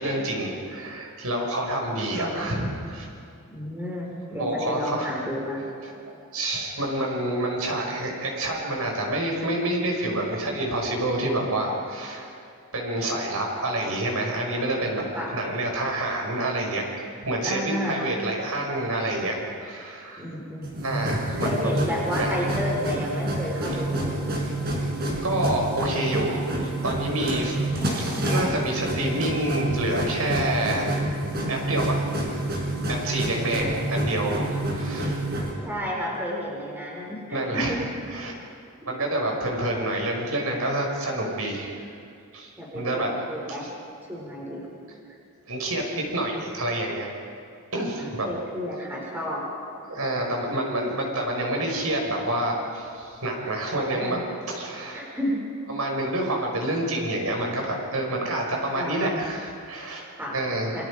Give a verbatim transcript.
เรื่องจริงแล้วเขาทำดีอ่ะเดี๋ยวจะลองหาดูนะมันมันมันฉากแอคชั่นมันอาจจะไม่ไม่ไม่ไม่ฟีลแบบ Mission Impossible ที่แบบว่าเป็นสายลับอะไรอย่างนี้ใช่ไหมอันนี้มันจะเป็นแบบหนังแนวทหารอะไรเงี้ยเหมือน Saving Private Ryan อะไรเงี้ยอ่ามันเห็นแบบว่าไทเทอร์แต่ยังไม่เคยเข้าดูก็โอเคอยู่ตอนนี้มีน่าจะมีสตรีมมิ่งเหลือแค่แอปเดียวมั้งแอปสีแดงๆอันเดียวใช่ค่ะเคยเห็นในนั้นนั่นแหละมันก็จะแบบเพลินๆหน่อยเรื่องเรื่องนั้นก็สนุกดีมันจะแบบเครียดนิดหน่อยอะไรอย่างเงี้ยแบบชอบอ่าแต่มันมันมันแต่มันยังไม่ได้เครียดแบบว่าหนักนะมันยังแบบประมาณนึงด้วยความมันเป็นเรื่องจริงอย่างเงี้ยมันก็แบบเออมันอาจจะประมาณนี้แหละเออ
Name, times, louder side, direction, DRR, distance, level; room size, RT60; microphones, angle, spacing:
voice 1, 0.0-3.1 4.4-5.1 5.8-6.0 6.3-12.2 12.7-15.1 15.3-20.2 20.8-21.7 22.2-22.3 23.7-23.8 25.2-30.9 31.5-32.0 32.9-35.5 37.3-37.8 38.1-38.4 38.8-41.7 42.3-43.1 45.5-47.1 47.7-48.3 48.5-48.6 49.9-54.2 54.5-55.0 55.7-60.0 60.3-60.8, right 1 dB, 85° right, 0 dB, 5.9 m, -28 dB
voice 2, 2.1-2.5 3.5-5.7 15.1-15.3 17.4-18.0 20.2-20.7 21.3-24.3 35.6-37.8 42.6-43.7 44.0-44.7 48.0-49.4 53.9-54.2 54.9-55.4 58.7-59.2 60.2-60.4 60.7-60.8, equal, 10° right, -3 dB, 5.1 m, -31 dB
sound 1, 20.6-35.5, right 1 dB, 45° right, 5.5 m, -28 dB
28.0 x 25.5 x 5.1 m, 2.4 s
head